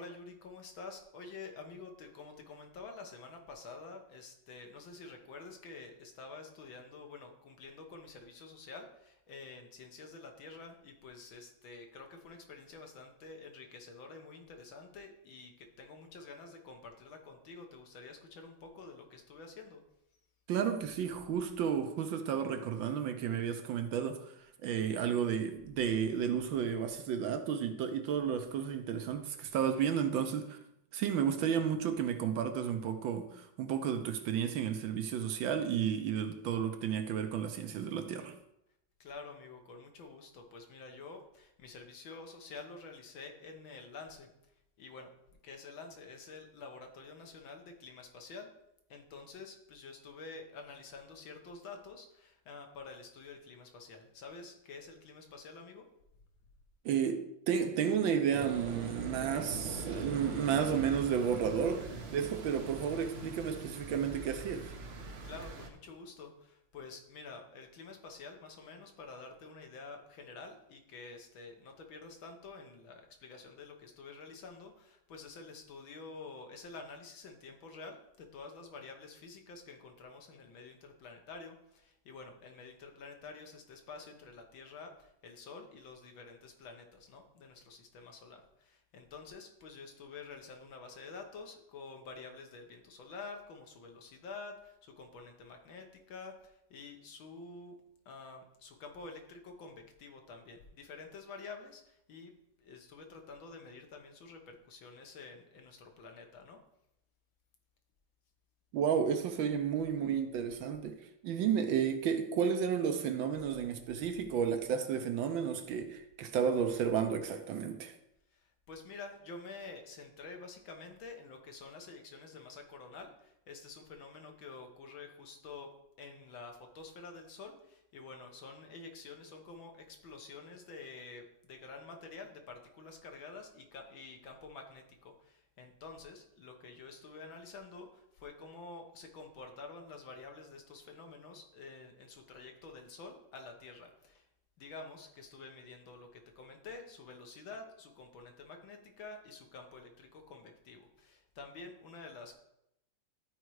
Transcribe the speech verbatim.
Hola Yuri, ¿cómo estás? Oye, amigo, te- como te comentaba la semana pasada, este, no sé si recuerdes que estaba estudiando, bueno, cumpliendo con mi servicio social en Ciencias de la Tierra y pues este, creo que fue una experiencia bastante enriquecedora y muy interesante y que tengo muchas ganas de compartirla contigo. ¿Te gustaría escuchar un poco de lo que estuve haciendo? Claro que sí, justo, justo estaba recordándome que me habías comentado eh, algo de, de- del uso de bases de datos y, to- y todas las cosas interesantes que estabas viendo. Entonces, sí, me gustaría mucho que me compartas un poco, un poco de tu experiencia en el servicio social y, y de todo lo que tenía que ver con las ciencias de la Tierra. Claro, amigo, con mucho gusto. Pues mira, yo mi servicio social lo realicé en el LANCE. Y bueno, ¿qué es el LANCE? Es el Laboratorio Nacional de Clima Espacial. Entonces, pues yo estuve analizando ciertos datos ah, para el estudio del clima espacial. ¿Sabes qué es el clima espacial, amigo? Eh, te- tengo una idea más, más o menos de borrador de eso, pero por favor explícame específicamente qué hacías. Claro, con mucho gusto. Pues mira, el clima espacial, más o menos, para darte una idea general y que este, no te pierdas tanto en la explicación de lo que estuve realizando, pues es el estudio, es el análisis en tiempo real de todas las variables físicas que encontramos en el medio interplanetario. Y bueno, el medio interplanetario es este espacio entre la Tierra, el Sol y los diferentes planetas, ¿no? De nuestro sistema solar. Entonces, pues yo estuve realizando una base de datos con variables del viento solar, como su velocidad, su componente magnética y su, ah, su campo eléctrico convectivo también. Diferentes variables y estuve tratando de medir también sus repercusiones en, en nuestro planeta, ¿no? Wow, eso se oye muy, muy interesante. Y dime, eh, ¿qué, cuáles eran los fenómenos en específico o la clase de fenómenos que, que estabas observando exactamente? Pues mira, yo me centré básicamente en lo que son las eyecciones de masa coronal. Este es un fenómeno que ocurre justo en la fotosfera del Sol. Y bueno, son eyecciones, son como explosiones de, de gran material, de partículas cargadas y, ca- y campo magnético. Entonces, lo que yo estuve analizando fue cómo se comportaron las variables de estos fenómenos eh, en su trayecto del Sol a la Tierra. Digamos que estuve midiendo lo que te comenté, su velocidad, su componente magnética y su campo eléctrico convectivo. También una de las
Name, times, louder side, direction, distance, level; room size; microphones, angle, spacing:
voice 1, 0.0-19.8 39.0-44.3 44.8-45.1 45.4-48.5 48.9-55.9 65.2-97.8 98.1-102.3 102.6-106.6 118.3-125.7 126.0-144.3 144.6-152.3, left 4 dB, 75° left, 2.0 m, -49 dB
voice 2, 20.5-24.2 24.6-30.6 30.9-38.3 56.8-64.7 108.7-110.9 111.2-117.9, right 8 dB, 75° right, 1.5 m, -32 dB
sound 1, 58.3-65.7, right 3 dB, 45° right, 0.8 m, -42 dB
12.5 x 4.6 x 4.7 m
omnidirectional pair, 2.2 m